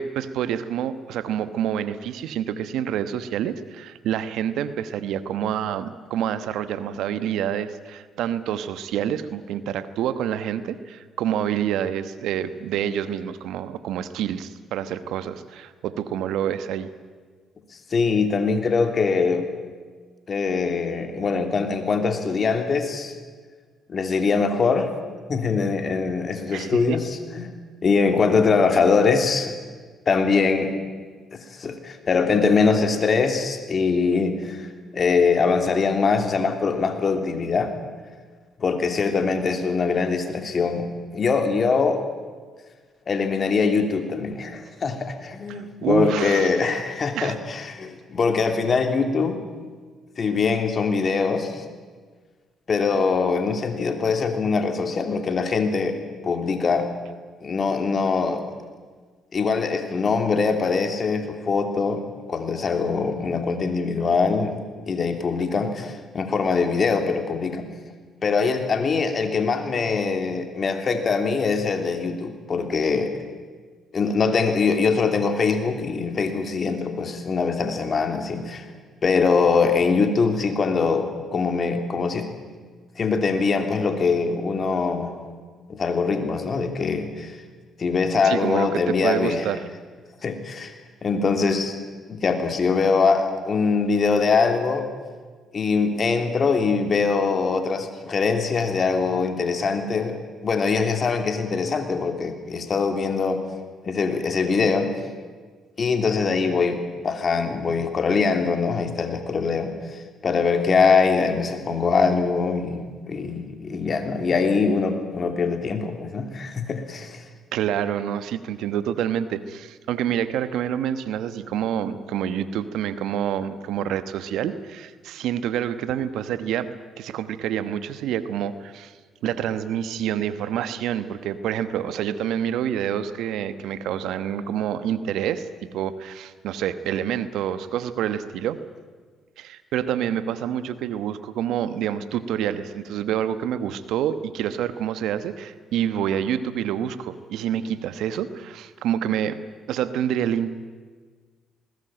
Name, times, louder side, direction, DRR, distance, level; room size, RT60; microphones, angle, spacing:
voice 1, 0.0-16.9 26.5-27.0 45.5-46.8 47.1-47.4 88.2-89.6 117.5-126.7 127.0-128.9 129.2-135.5 135.7-138.6 139.4-149.4 149.7-150.5, right 9 dB, 75° right, 13 dB, 1.2 m, -27 dB
voice 2, 17.9-19.4 20.3-23.1 23.9-24.9 25.3-27.5 27.8-29.6 30.1-30.7 31.3-37.7 38.6-40.9 41.1-42.0 43.1-49.4 50.2-51.6 52.7-56.0 56.2-56.9 57.4-58.4 59.3-62.0 62.3-64.5 64.9-67.7 68.2-73.1 73.9-78.7 79.0-82.3 83.0-85.1 85.7-87.4 87.8-89.4 90.2-90.7 91.0-91.8 92.1-94.9 95.5-100.2 100.4-103.4 103.8-104.9 105.8-117.2, left 4 dB, 50° left, 6 dB, 3.2 m, -23 dB
20.5 x 19.0 x 9.0 m, 1.5 s
hypercardioid pair, 55°, 0 cm